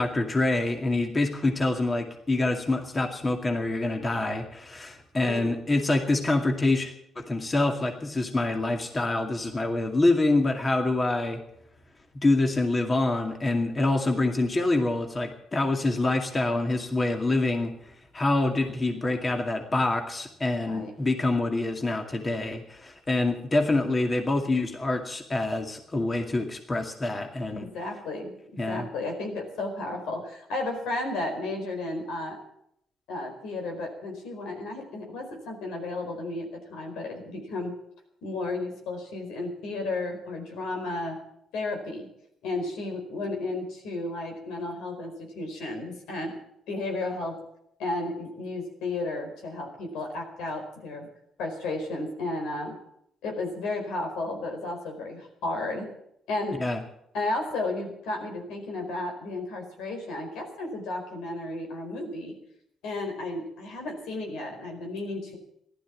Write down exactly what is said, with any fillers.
Doctor Dre, and he basically tells him like, you got to sm- stop smoking or you're going to die. And it's like this confrontation with himself, like, this is my lifestyle, this is my way of living, but how do I do this and live on? And it also brings in Jelly Roll. It's like, that was his lifestyle and his way of living. How did he break out of that box and become what he is now today? And definitely they both used arts as a way to express that. And exactly, yeah. exactly. I think that's so powerful. I have a friend that majored in uh, uh, theater, but then she went, and, I, and it wasn't something available to me at the time, but it had become more useful. She's in theater or drama therapy, and she went into like mental health institutions and behavioral health and used theater to help people act out their frustrations. And um, it was very powerful, but it was also very hard. And, yeah. and I also, you got me to thinking about the incarceration. I guess there's a documentary or a movie, and I, I haven't seen it yet. I've been meaning to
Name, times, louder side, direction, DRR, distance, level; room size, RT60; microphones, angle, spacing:
voice 1, 0.0-11.4 12.1-17.7 18.1-27.7 28.6-28.9 56.6-56.8, left 2 dB, 25° left, 3 dB, 2.3 m, -26 dB
voice 2, 5.2-5.5 20.6-20.9 27.5-28.4 28.7-32.4 33.1-37.7 38.2-41.2 41.5-42.1 42.4-46.4 46.7-47.4 47.8-51.1 51.4-52.7 53.2-55.9 56.3-56.6 57.1-62.3 62.8-65.4, left 2 dB, 90° left, 2 dB, 4.7 m, -33 dB
15.5 x 12.5 x 7.5 m, 0.75 s
cardioid pair, 90°, 0 cm